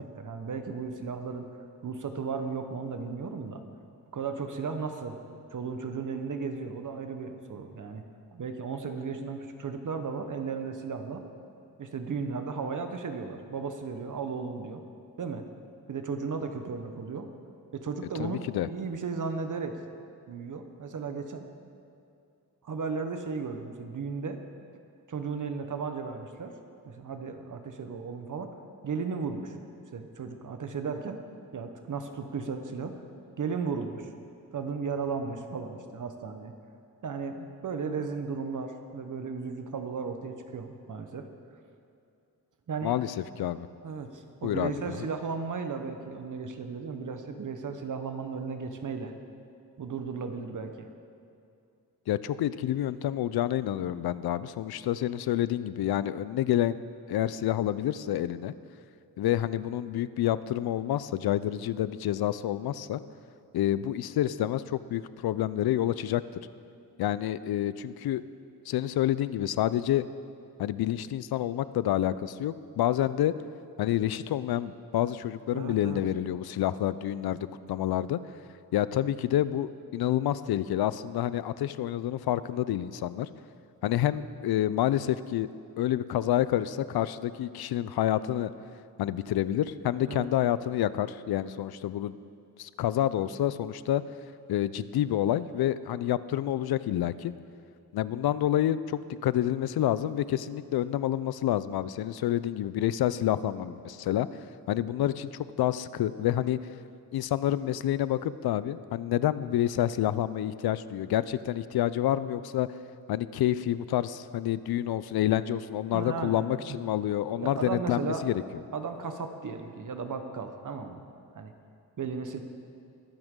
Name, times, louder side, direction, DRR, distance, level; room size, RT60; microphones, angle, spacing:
voice 1, 0.0-1.5 1.8-3.6 4.1-5.2 5.5-8.0 8.3-11.2 11.8-14.8 15.2-15.5 15.9-17.3 17.7-19.8 20.3-21.5 22.6-24.4 25.1-26.6 26.8-28.6 28.8-29.6 29.9-31.2 31.5-33.0 33.4-34.1 34.5-36.5 37.0-41.3 42.7-43.0 43.8-49.1 49.8-50.9 75.5-76.0 90.1-90.3 115.9-116.4 116.7-116.8 117.4-118.3 118.7-121.0 121.3-121.5 122.0-122.4, right 5 dB, 55° right, 7 dB, 1.0 m, -35 dB
voice 2, 18.2-18.7 42.8-43.1 43.4-43.7 44.4-45.1 52.1-56.8 57.1-58.5 59.2-63.0 63.5-66.2 67.0-68.2 68.7-70.0 70.6-73.3 73.8-78.2 78.7-83.3 83.8-85.5 85.8-88.5 89.0-92.1 92.6-94.0 94.5-97.3 97.9-104.3 104.7-106.6 107.1-112.7 113.1-118.4, left 12 dB, 75° left, 16 dB, 0.5 m, -28 dB
22.0 x 7.9 x 3.7 m, 2.5 s
cardioid pair, 80°, 38 cm